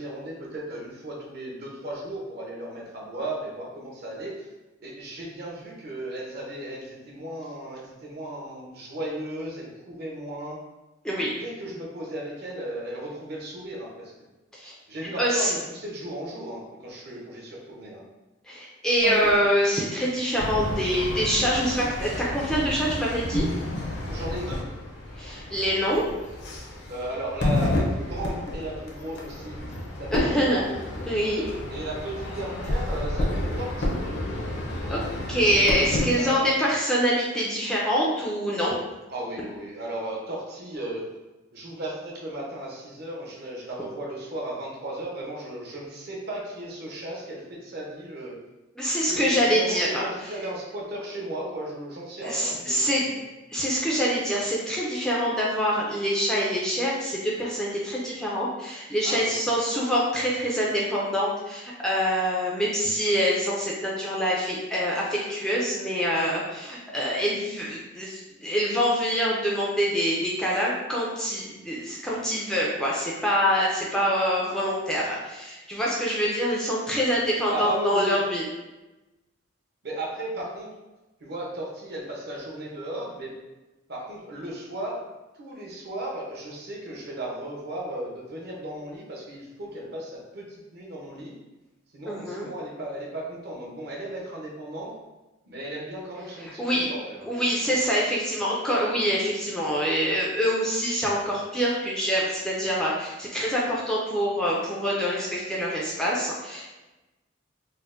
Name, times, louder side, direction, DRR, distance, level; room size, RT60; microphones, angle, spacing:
voice 1, 0.0-4.5 4.8-10.6 11.2-14.1 14.9-18.0 24.1-24.7 26.9-29.6 30.0-30.7 31.7-34.2 36.1-36.5 39.1-41.0 41.5-48.4 49.1-52.9 59.0-59.6 77.5-78.2 79.8-80.7 81.2-83.3 83.9-85.0 85.3-91.3 91.9-94.9 95.5-97.3 97.6-97.8, right 1 dB, 50° right, -2 dB, 0.7 m, -35 dB
voice 2, 15.2-15.5 18.4-23.4 25.2-26.0 30.1-30.6 31.1-31.5 34.9-35.0 35.3-38.7 48.8-50.1 52.2-53.0 53.5-78.5 92.1-92.5 96.4-96.9 97.3-106.6, equal, 5° left, -5 dB, 0.4 m, -25 dB
sound 1, 19.0-19.4 20.4-36.1, left 1 dB, 55° left, 0.6 m, -30 dB
4.2 x 2.0 x 2.5 m, 1.1 s
head